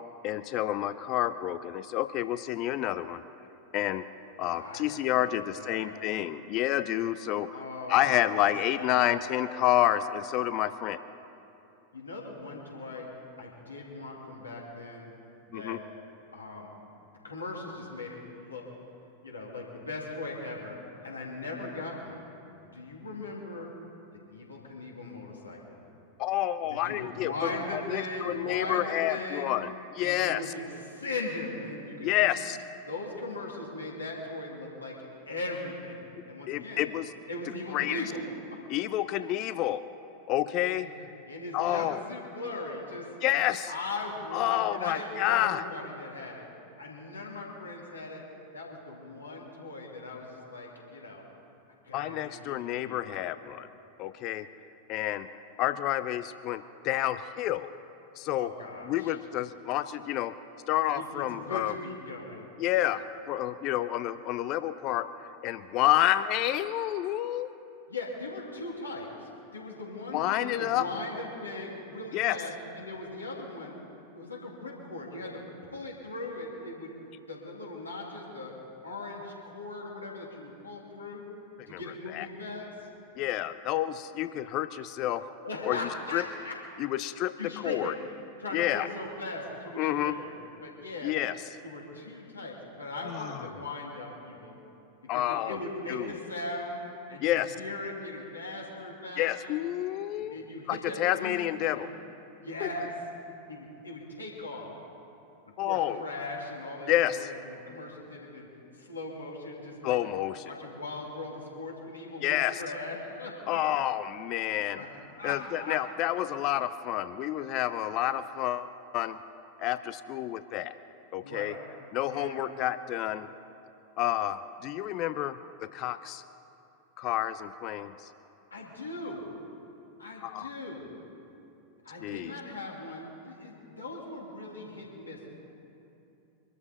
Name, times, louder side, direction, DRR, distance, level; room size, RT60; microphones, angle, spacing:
voice 1, 0.2-3.2 3.7-4.1 4.4-7.6 7.9-11.0 15.5-15.8 26.2-30.4 32.0-32.6 36.5-37.1 37.7-38.0 38.7-39.8 40.3-40.9 41.5-42.0 43.2-43.7 44.3-45.6 51.9-53.7 54.0-54.5 54.9-55.3 55.6-57.7 58.2-58.5 58.9-60.4 60.7-61.7 62.6-65.1 65.4-67.5 70.1-70.9 72.1-72.4 81.6-81.8 82.1-82.3 83.2-85.3 85.7-85.8 86.1-86.2 86.8-87.9 88.5-88.9 89.8-90.1 91.0-91.4 93.1-93.3 95.1-95.6 95.9-96.1 97.2-97.6 99.2-100.4 100.7-101.9 102.6-102.7 105.6-106.0 106.9-107.3 109.8-110.5 112.2-112.6 113.5-114.8 115.2-119.2 119.6-120.7 121.1-121.5 121.9-123.3 124.0-126.2 127.0-128.1 130.2-130.5 132.0-132.4, left 13 dB, 40° left, 13 dB, 0.4 m, -29 dB
voice 2, 4.4-5.9 7.5-9.0 11.9-13.1 13.4-15.1 15.5-15.8 16.3-16.7 17.2-18.7 19.2-20.8 21.0-22.2 22.6-23.7 24.1-25.8 26.7-29.5 30.0-32.3 32.9-34.9 35.2-36.9 37.3-38.2 38.5-38.6 40.6-40.9 41.3-43.1 43.7-46.5 46.8-48.2 48.5-51.2 51.8-53.1 58.4-59.2 60.9-62.5 67.9-73.8 74.1-76.9 77.3-78.5 78.8-81.3 81.7-82.7 85.4-86.5 87.4-88.0 88.4-91.1 91.6-94.5 95.1-96.8 97.1-97.3 97.6-99.6 100.2-101.8 102.4-102.9 103.5-104.7 105.6-108.5 108.8-110.0 110.5-113.6 114.7-114.9 115.2-115.8 121.2-121.6 122.1-122.4 128.5-129.2 130.0-130.9 131.8-135.3, left 2 dB, 75° left, -3 dB, 3.0 m, -39 dB
24.5 x 13.0 x 4.2 m, 2.8 s
figure-of-eight pair, 90°, 0 cm